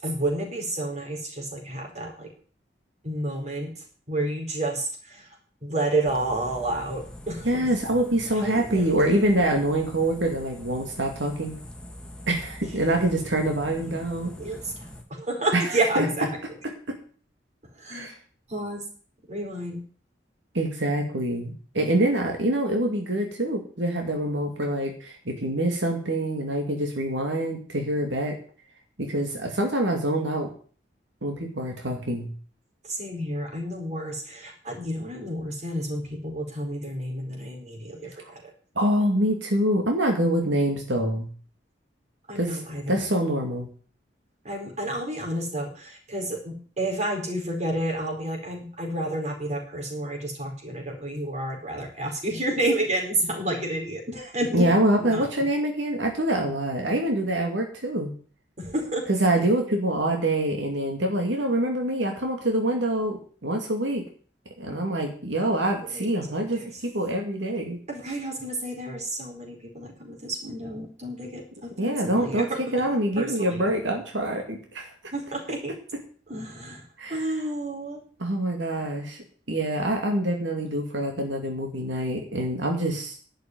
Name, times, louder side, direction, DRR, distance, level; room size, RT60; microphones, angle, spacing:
voice 1, 0.0-2.3 3.0-7.5 8.3-9.2 13.9-14.0 14.4-16.3 17.7-18.1 18.5-18.8 19.3-19.8 32.8-38.5 42.3-43.1 44.4-55.3 58.6-59.0 65.8-66.8 67.9-72.6 73.2-73.7 75.1-75.8 76.3-78.0, right 1 dB, 40° right, 1 dB, 4.6 m, -30 dB
sound 1, 6.0-15.0, left 1 dB, 5° left, 2.0 m, -43 dB
voice 2, 7.4-11.5 12.3-14.3 15.5-16.0 17.9-18.2 20.5-28.4 29.0-30.5 31.2-32.3 38.8-41.3 42.3-42.6 42.9-43.7 54.5-58.1 59.1-64.0 64.6-67.8 71.8-74.9 77.0-77.2 78.2-83.2, right 1 dB, 85° right, 2 dB, 2.4 m, -25 dB
11.5 x 6.6 x 9.4 m, 0.43 s
head